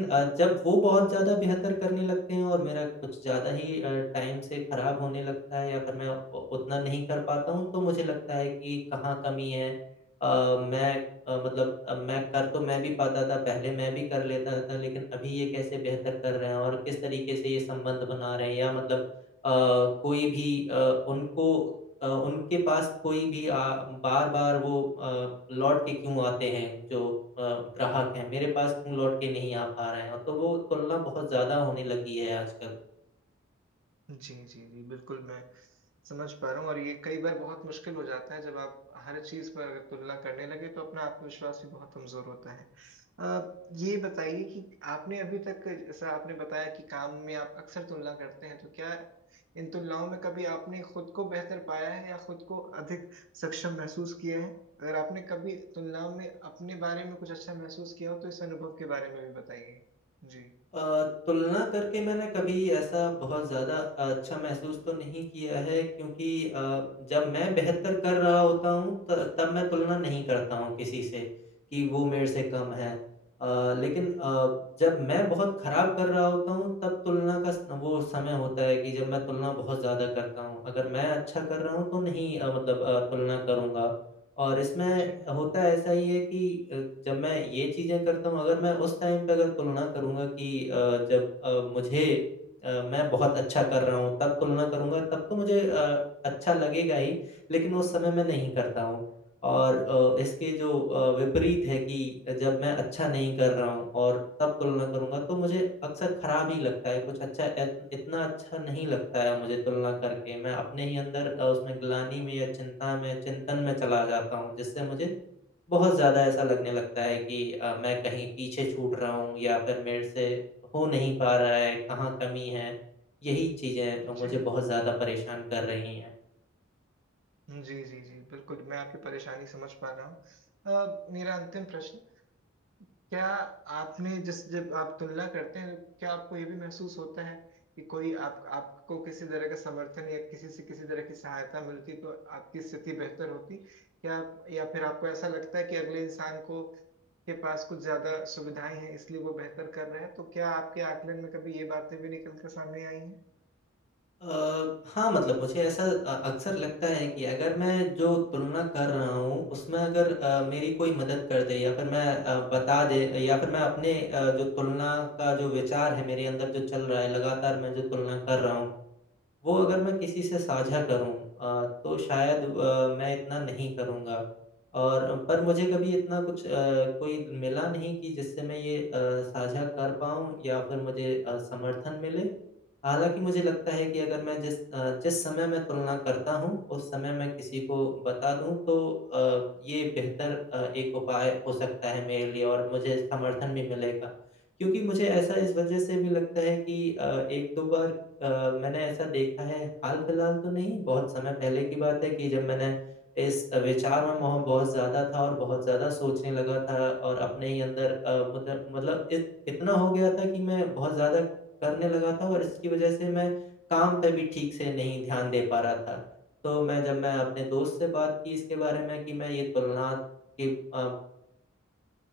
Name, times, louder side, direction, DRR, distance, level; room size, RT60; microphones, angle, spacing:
voice 1, 0.0-2.9 3.2-6.4 6.7-9.7 10.2-11.0 11.3-19.0 19.4-21.7 22.0-25.8 26.0-32.7 60.7-71.3 71.7-73.0 73.4-74.5 74.8-83.9 84.4-92.2 92.6-95.0 95.3-96.0 96.4-97.1 97.5-99.0 99.4-105.6 105.9-107.0 107.4-107.7 108.1-115.1 115.7-120.4 120.7-122.7 123.2-126.1 154.2-168.7 169.4-174.2 174.7-182.3 182.8-193.9 194.6-197.9 198.2-202.7 203.1-209.2 209.6-211.2 211.6-213.3 213.7-216.0 216.4-220.0 220.4-220.9, left 2 dB, 30° left, 0 dB, 1.6 m, -28 dB
voice 2, 34.1-35.4 36.1-49.0 49.5-54.5 54.8-59.8 60.2-60.5 73.9-74.2 84.9-85.3 124.0-124.5 127.5-130.4 130.6-131.9 133.1-137.4 137.9-146.7 147.3-153.2 204.2-204.5, right 3 dB, 70° right, 7 dB, 0.9 m, -36 dB
9.8 x 4.8 x 3.4 m, 0.77 s
head